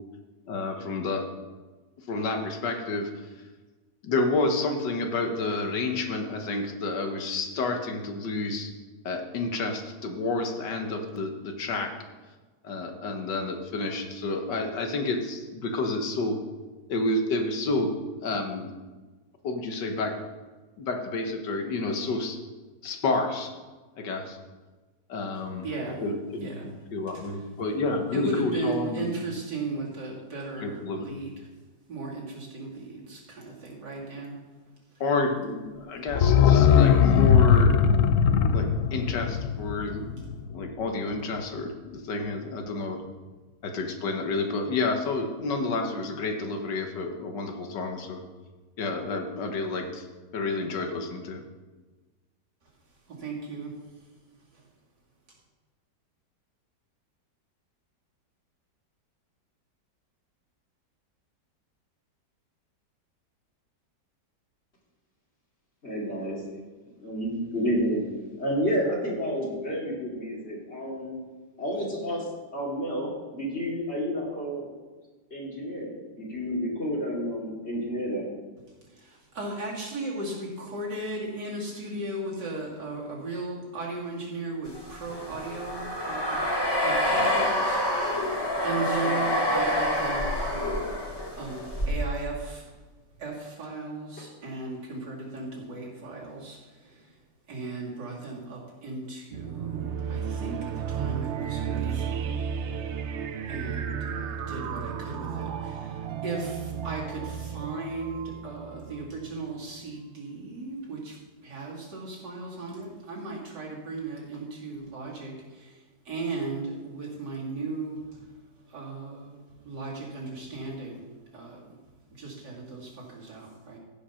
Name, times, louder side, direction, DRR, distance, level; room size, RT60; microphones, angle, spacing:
voice 1, 0.5-1.2 2.1-3.1 4.0-8.7 9.1-11.9 12.6-16.4 16.9-17.9 18.2-18.7 19.4-20.2 20.8-22.4 22.8-23.5 24.0-24.4 25.1-25.7 26.0-29.1 30.6-31.1 35.0-37.7 38.5-43.0 43.6-48.2 48.8-50.1 50.3-51.4, left 3 dB, 85° left, 4 dB, 1.8 m, -30 dB
voice 2, 25.6-26.0 26.4-26.7 28.1-31.3 31.9-34.4 53.1-53.7 78.9-86.4 86.8-87.8 88.2-90.8 91.3-92.6 93.2-97.1 97.5-102.3 103.5-118.3 118.7-121.1 121.3-121.7 122.2-123.8, right 3 dB, 80° right, -4 dB, 3.1 m, -36 dB
sound 1, 36.1-40.9 41.1-41.2, left 7 dB, 70° left, 0.8 m, -20 dB
voice 3, 65.8-66.4 67.0-68.0 68.4-71.2 71.6-72.2 72.5-74.6 75.3-78.3 88.7-89.3, equal, 35° left, -3 dB, 2.8 m, -30 dB
sound 2, 84.7-91.9, left 1 dB, 15° left, 1.5 m, -27 dB
sound 3, 99.3-109.5, right 7 dB, 60° right, 0.7 m, -33 dB
15.5 x 5.2 x 5.7 m, 1.3 s
omnidirectional pair, 1.8 m